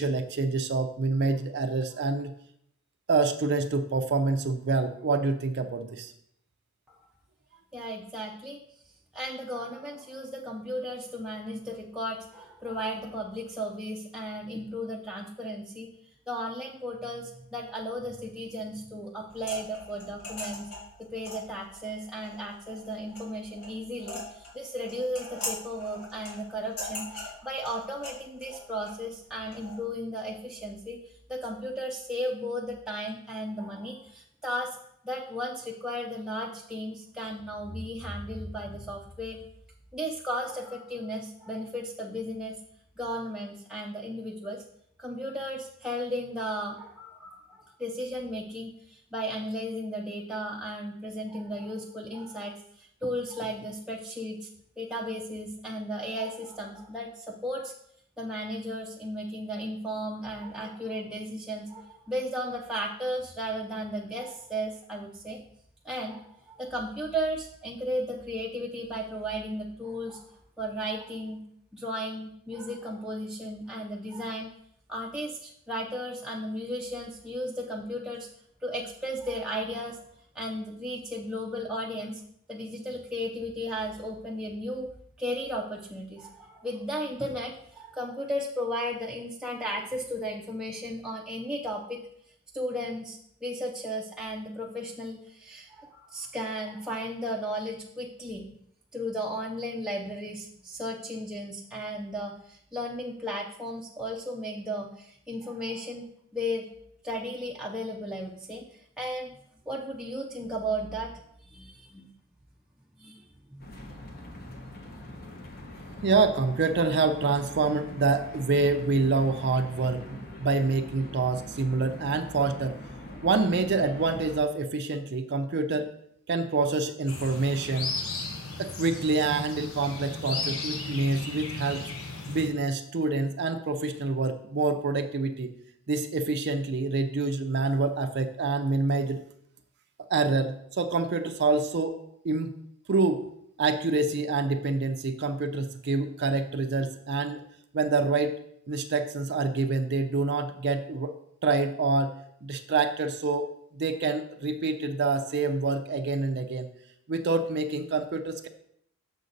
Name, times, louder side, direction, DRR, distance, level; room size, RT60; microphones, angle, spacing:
voice 1, 0.0-2.3 3.1-6.1 116.0-122.8 123.2-125.9 126.3-127.9 128.6-131.9 132.3-135.5 135.9-139.2 140.1-141.9 142.2-142.5 142.9-143.2 143.6-147.4 147.7-148.3 148.7-151.1 151.4-152.1 152.4-156.7 157.1-158.5, right 3 dB, 50° right, 7 dB, 0.5 m, -26 dB
voice 2, 7.7-8.6 9.1-15.9 16.3-20.7 21.0-31.0 31.3-34.8 35.0-39.4 39.9-42.6 43.0-44.6 45.0-54.5 54.8-57.7 58.2-65.4 65.8-70.3 70.6-71.4 71.7-74.5 74.9-78.3 78.6-80.0 80.3-82.2 82.5-84.9 85.2-92.0 92.5-98.5 98.9-106.0 106.3-106.6 107.0-109.3 109.7-112.1 113.0-113.2 113.5-113.6, equal, 5° right, -3 dB, 0.6 m, -35 dB
sound 1, 19.3-29.8, left 2 dB, 85° left, 2.4 m, -42 dB
sound 2, 113.6-124.4, left 1 dB, 45° left, 1.0 m, -43 dB
sound 3, 127.1-132.5, left 3 dB, 65° left, 1.0 m, -35 dB
6.7 x 6.3 x 4.0 m, 0.70 s
head